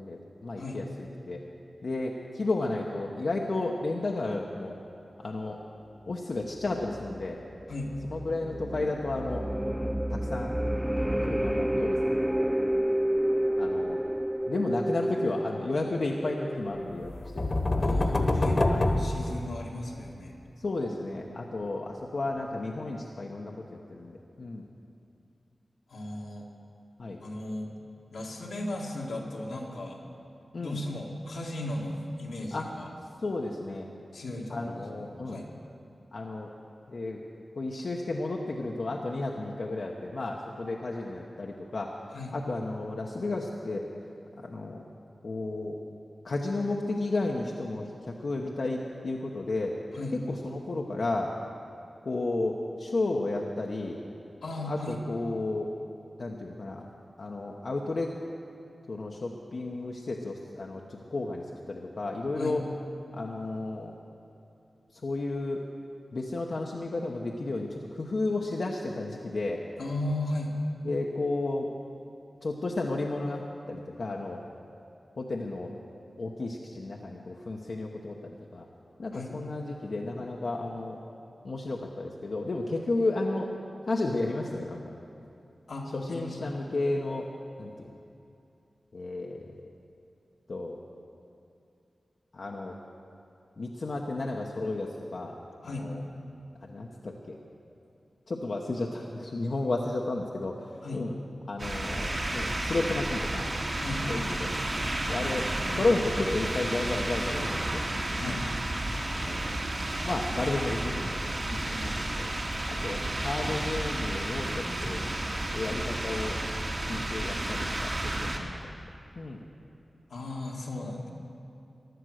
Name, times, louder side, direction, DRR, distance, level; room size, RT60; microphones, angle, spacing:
voice 1, 0.0-1.4 1.8-4.7 5.2-5.6 6.1-7.4 8.1-9.5 10.1-10.5 11.0-12.0 12.4-12.5 13.6-14.0 14.5-17.4 17.7-18.0 18.7-18.8 20.6-24.7 27.0-27.2 30.5-30.8 32.5-32.7 33.2-33.9 34.5-35.4 36.1-36.5 36.9-37.2 37.6-41.9 42.3-43.8 44.4-44.9 45.2-45.8 46.2-49.8 50.3-51.3 52.0-54.0 54.7-55.7 56.2-56.9 57.2-58.1 58.9-62.6 63.1-63.9 64.9-65.6 66.1-69.6 70.8-71.7 72.4-74.4 75.2-75.7 76.2-78.7 79.0-81.0 81.4-83.5 83.9-84.9 85.9-87.3 87.6-87.9 88.9-89.6 90.5-90.8 92.3-92.8 93.6-96.0 96.6-97.4 98.3-101.1 101.5-103.5 104.1-104.5 105.1-107.8 108.2-108.4 109.0-109.6 110.0-115.0 115.5-116.4 116.9-118.5 119.2-119.4, left 2 dB, 70° left, -1 dB, 1.0 m, -33 dB
sound 1, 6.6-17.0, equal, 10° right, 0.3 m, -30 dB
sound 2, 17.0-19.9, left 2 dB, 45° left, 1.3 m, -26 dB
voice 2, 17.8-20.3 25.9-26.5 27.2-27.7 28.1-30.0 30.6-32.9 34.1-34.8 35.1-35.5 42.1-42.4 49.9-50.1 54.4-55.0 62.4-62.6 69.8-70.5 79.1-79.3 85.7-86.3 95.6-95.9 100.8-101.0 103.8-104.1 108.1-108.4 120.1-121.1, left 1 dB, 90° left, -2 dB, 2.0 m, -36 dB
sound 3, 101.6-118.4, right 1 dB, 55° right, 2.1 m, -32 dB
16.0 x 11.0 x 6.5 m, 2.7 s
cardioid pair, 40°, 0 cm